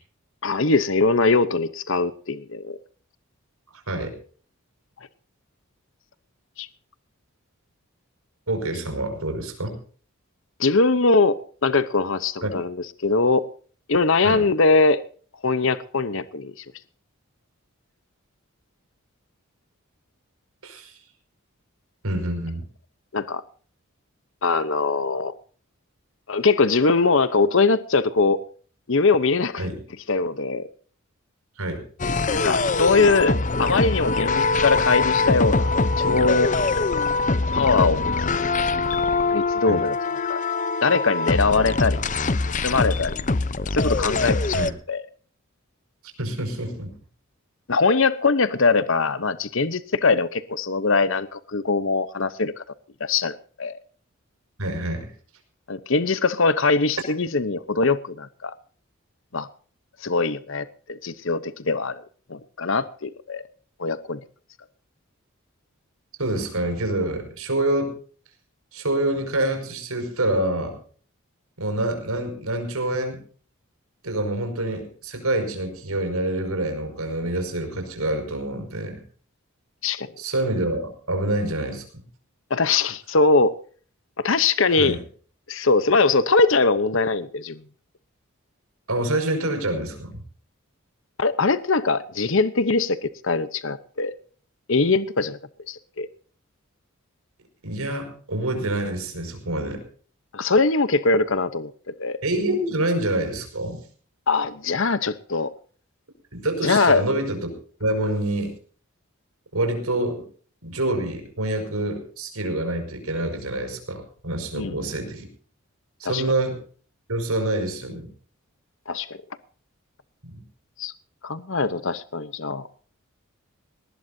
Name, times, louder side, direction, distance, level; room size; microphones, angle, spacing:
voice 1, 0.4-2.8 6.6-6.7 10.6-13.4 13.9-15.0 15.4-16.5 23.1-23.4 24.4-25.3 26.3-28.4 28.9-29.7 30.1-30.6 32.4-36.5 37.5-38.9 39.3-40.0 40.3-40.4 40.8-42.0 42.4-43.2 43.7-44.6 44.9-45.0 47.7-52.6 53.0-53.8 55.7-58.5 59.3-59.5 60.0-62.0 62.3-63.4 63.8-64.2 79.8-80.1 82.5-83.5 84.2-85.0 85.5-87.6 91.2-93.0 93.2-94.1 94.7-95.4 95.7-96.1 100.3-101.7 102.0-102.2 104.3-105.5 106.6-107.0 114.5-114.9 116.0-116.2 118.9-119.2 120.8-120.9 121.2-122.7, left 3 dB, 60° left, 0.9 m, -22 dB
voice 2, 3.7-4.1 8.5-9.8 12.4-12.5 14.2-14.4 20.6-21.0 22.0-22.6 29.6-29.8 31.6-31.8 39.7-39.8 44.5-44.7 46.2-46.9 54.6-55.1 66.2-67.9 68.7-70.8 71.6-73.2 74.0-79.0 80.2-81.8 84.8-85.0 88.9-90.2 97.6-99.8 102.2-103.8 106.3-107.5 107.8-108.5 109.5-110.2 110.6-115.3 116.0-116.6 117.1-118.1 120.2-120.4, right 1 dB, 85° right, 5.5 m, -26 dB
sound 1, 32.0-44.7, left 3 dB, 35° left, 0.7 m, -23 dB
20.0 x 18.5 x 2.8 m
head